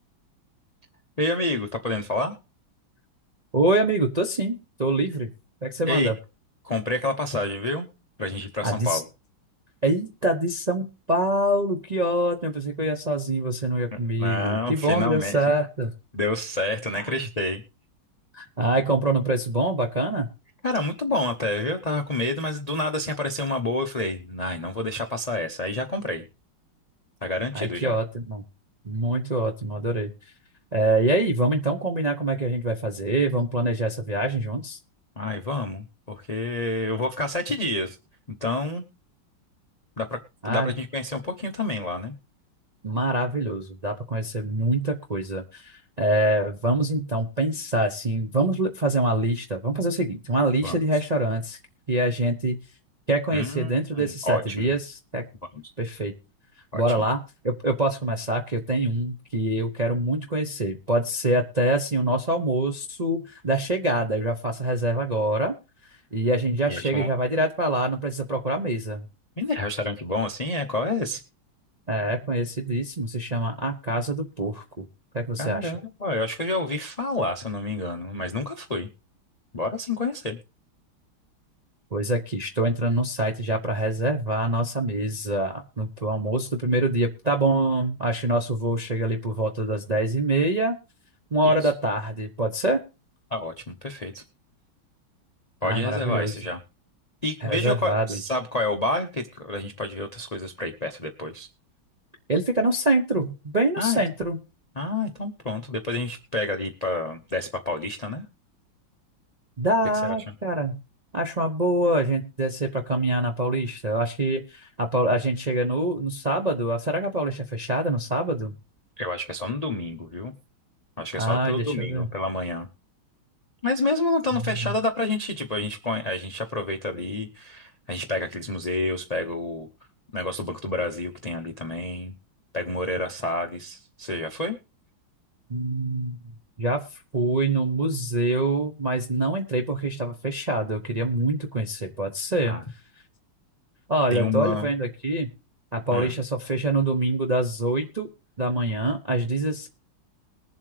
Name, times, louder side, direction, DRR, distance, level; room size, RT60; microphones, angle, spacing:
voice 1, 1.2-2.4 5.9-6.1 6.6-7.9 8.2-9.0 13.9-15.5 16.1-17.6 20.6-26.2 27.2-28.0 35.2-38.0 38.4-38.8 40.0-40.2 40.4-42.1 50.6-50.8 53.3-54.7 55.5-55.6 56.7-56.8 66.7-67.1 69.4-71.2 75.4-78.9 79.5-80.4 91.4-91.7 93.3-94.2 95.6-96.6 97.2-101.5 103.8-104.0 104.8-108.3 110.0-110.1 119.0-120.3 121.0-122.7 123.6-129.7 130.1-132.1 132.5-134.6 142.4-142.6 144.1-144.7 145.9-146.1, left 2 dB, 50° left, 4 dB, 0.4 m, -28 dB
voice 2, 3.5-5.3 5.6-6.1 8.6-9.0 9.8-15.9 16.9-17.1 18.3-20.3 27.5-28.4 28.8-30.1 30.7-34.8 40.4-40.7 42.8-51.6 51.9-52.6 53.1-55.2 55.8-56.1 56.7-65.5 66.1-69.0 71.9-74.9 75.1-75.7 81.9-90.7 91.3-92.8 95.6-96.3 97.4-98.2 102.3-104.4 109.6-110.8 111.1-118.5 121.2-122.1 124.6-124.7 135.5-136.2 136.6-136.9 137.1-142.6 143.9-145.3 145.7-148.1 148.4-149.7, right 1 dB, 40° right, 3 dB, 0.5 m, -25 dB
21.0 x 7.4 x 3.3 m, 0.30 s
omnidirectional pair, 2.2 m